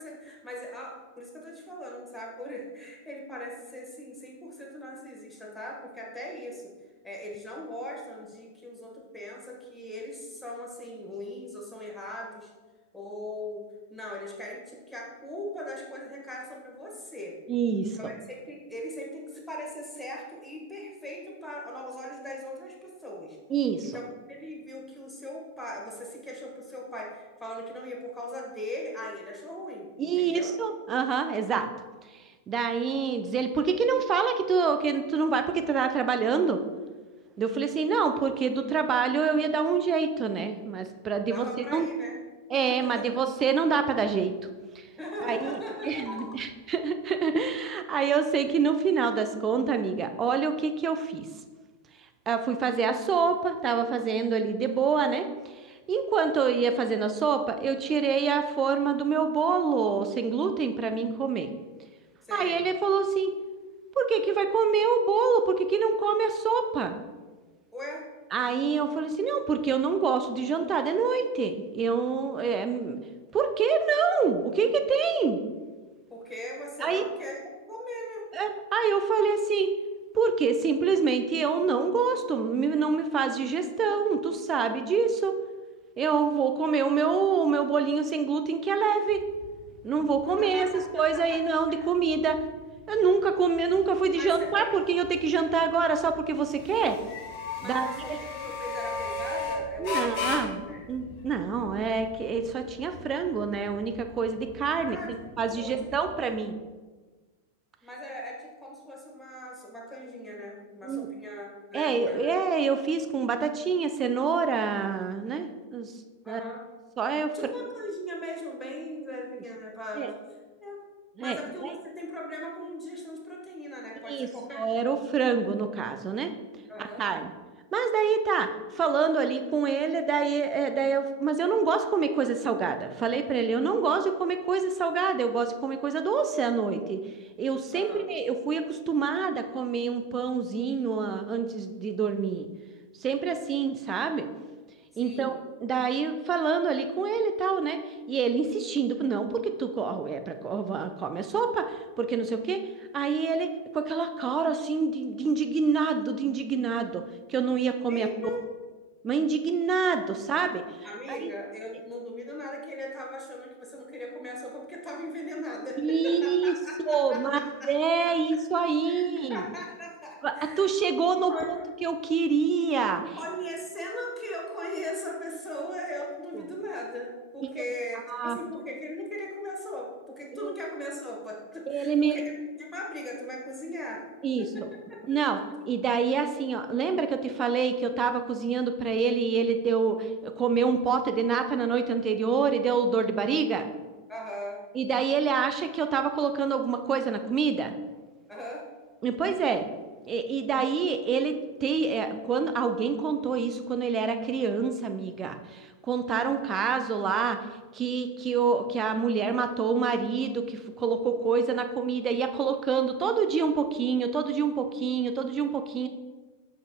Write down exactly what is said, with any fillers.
Mas ah, por isso que eu tô te falando, sabe? Por, ele parece ser, sim, cem por cento narcisista, tá? Porque até isso, é, eles não gostam de que os outros pensam que eles são, assim, ruins ou são errados. Ou, não, eles querem tipo, que a culpa das coisas recaia sobre você. Isso. Então, ele sempre, ele sempre tem que se parecer certo e perfeito para, aos olhos das outras pessoas. Isso. Então, ele viu que o seu pai, você se queixou pro seu pai, falando que não ia por causa dele, aí ele achou ruim. Isso, aham, uhum, exato. Daí, diz ele, por que que não fala que tu, que tu não vai porque tu tá trabalhando? Eu falei assim, não, porque do trabalho eu ia dar um jeito, né? Mas pra, de não, você não... Aí, né? É, mas de você não dá pra dar jeito. Aí, aí eu sei que no final das contas, amiga, olha o que que eu fiz. Eu fui fazer a sopa, tava fazendo ali de boa, né? Enquanto eu ia fazendo a sopa, eu tirei a forma do meu bolo sem glúten para mim comer. Sim. Aí ele falou assim, por que que vai comer o bolo? Por que que não come a sopa? Ué? Aí eu falei assim, não, porque eu não gosto de jantar de noite. Eu, é, por que não? O que que tem? Porque você aí, não quer comer, né? Aí eu falei assim, porque simplesmente eu não gosto, não me faz digestão, tu sabe disso. Eu vou comer o meu, o meu bolinho sem glúten que é leve. Não vou comer essas coisas aí não, de comida. Eu nunca comi, eu nunca fui de jantar, por que eu tenho que jantar agora só porque você quer? Da... Não, não, é que só tinha frango, né? A única coisa de carne que faz digestão pra mim. Mas é, é tipo como se fosse uma, uma canjinha, né? Uma sopinha. Né? É, é, eu fiz com batatinha, cenoura, né? Os, uhum. Só é o tipo uma canjinha mesmo, bem levinha, né? Pra... É. Mas é, é porque você tem problema com digestão de proteína, né? Pode Isso, qualquer... era o frango no caso, né? Uhum. A carne. Mas daí tá, falando ali com ele, daí, daí eu, mas eu não gosto de comer coisa salgada. Falei pra ele, eu não gosto de comer coisa salgada, eu gosto de comer coisa doce à noite. Eu sempre, eu fui acostumada a comer um pãozinho antes de dormir. Sempre assim, sabe? Sim. Então, daí falando ali com ele e tal, né? E ele insistindo, não, porque tu é pra, come a sopa, porque não sei o quê. Aí ele, com aquela cara assim, de, de indignado, de indignado, que eu não ia comer a sopa. Mas indignado, sabe? Amiga, aí, eu não duvido nada que ele estava achando que você não queria comer a sopa porque estava envenenada. Isso, mas é isso aí. Tu chegou no ponto que eu queria. Conhecendo que eu conheço a pessoa, eu não duvido nada. Porque, ah. assim, porque ele não queria comer a sopa. Porque tu não quer comer a sopa. Ele me... Porque tem uma briga, tu vai cozinhar. Isso. Não, e daí assim, ó, lembra que eu te falei que eu tava cozinhando pra ele e ele deu, comeu um pote de nata na noite anterior e deu dor de barriga? Uhum. E daí ele acha que eu tava colocando alguma coisa na comida? Uhum. Pois é. E, e daí ele tem, é, quando alguém contou isso quando ele era criança, amiga. Contaram um caso lá que, que, o, que a mulher matou o marido, que colocou coisa na comida, ia colocando todo dia um pouquinho, todo dia um pouquinho, todo dia um pouquinho.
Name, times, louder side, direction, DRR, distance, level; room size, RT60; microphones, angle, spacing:
voice 1, 0.0-6.7 7.0-12.5 12.9-17.4 17.8-23.4 23.8-30.5 41.3-42.2 42.5-43.2 45.0-46.3 62.2-62.7 67.7-68.1 76.1-77.4 77.7-78.3 90.2-90.8 91.1-91.4 91.7-91.9 94.1-94.7 97.6-101.1 104.8-106.4 107.8-112.3 116.2-116.6 117.3-120.2 120.6-120.8 121.2-125.0 126.7-127.0 137.7-138.1 145.0-145.4 157.9-158.4 160.4-160.6 160.8-167.7 168.0-168.4 168.8-169.0 169.3-170.7 171.3-171.6 173.1-184.1 184.4-184.7 185.1-185.4 194.1-194.6 198.3-198.6, equal, 5° left, -3 dB, 1.5 m, -39 dB
voice 2, 17.5-18.0 23.5-24.0 30.0-31.7 32.5-36.6 37.4-41.9 42.5-44.3 44.8-44.9 45.2-45.6 45.8-51.2 52.3-55.3 55.9-61.5 62.3-63.3 64.0-66.9 68.3-73.0 73.3-75.4 76.8-77.0 78.3-79.7 80.1-85.4 86.0-89.2 89.8-92.4 92.9-97.0 97.6-98.2 99.8-100.6 100.9-106.6 110.8-111.1 111.7-115.9 116.3-116.4 117.0-117.3 120.0-120.1 121.2-121.7 124.1-124.3 124.5-126.3 126.8-127.3 127.7-137.0 137.4-142.5 143.0-144.3 145.0-145.3 145.6-147.8 148.1-152.6 152.9-153.5 153.7-157.0 157.3-158.1 159.0-160.6 161.1-161.3 165.8-166.5 166.9-167.4 167.7-169.4 170.2-173.2 178.1-178.4 180.4-180.5 181.7-182.2 184.2-184.4 185.1-185.4 185.7-193.7 194.7-197.8 199.0-199.7 200.1-207.4 207.7-215.9, right 5 dB, 25° right, 8 dB, 0.5 m, -26 dB
sound 1, 89.1-106.3, left 3 dB, 50° left, 1.9 m, -38 dB
6.8 x 6.4 x 2.4 m, 1.3 s
figure-of-eight pair, 90°, 0 cm